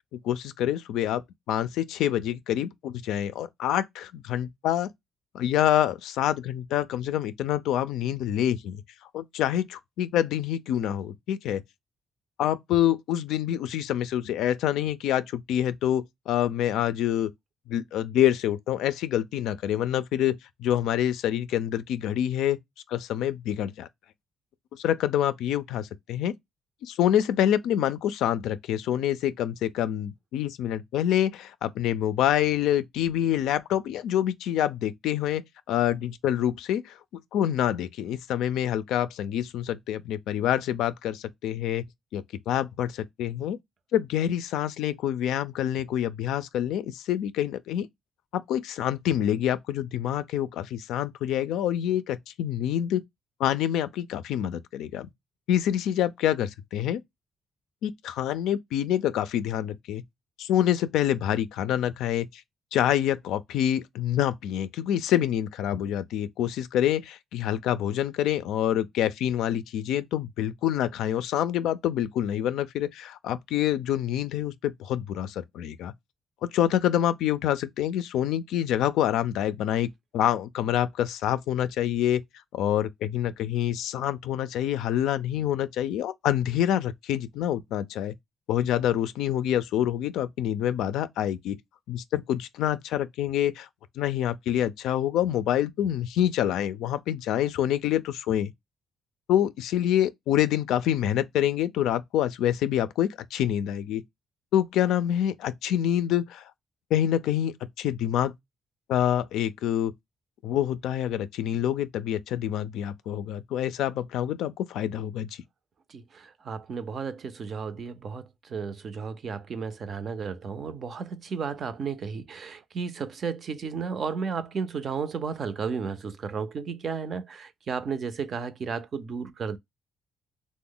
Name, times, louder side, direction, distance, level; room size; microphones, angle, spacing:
voice 1, 0.2-1.2 1.5-4.9 5.3-8.8 9.1-11.6 12.4-17.3 17.7-22.6 22.9-23.9 24.7-26.3 26.8-35.4 35.7-41.8 42.1-43.6 43.9-47.9 48.3-53.0 53.4-55.1 55.5-57.0 57.8-60.0 60.4-62.4 62.7-75.9 76.4-82.2 82.5-88.1 88.5-91.6 91.9-93.7 94.0-98.5 99.3-104.0 104.5-106.4 106.9-108.3 108.9-109.9 110.4-115.3, left 11 dB, 85° left, 0.3 m, -26 dB
voice 2, 115.9-129.6, right 5 dB, 50° right, 0.5 m, -33 dB
2.9 x 2.1 x 3.7 m
cardioid pair, 90°, 0 cm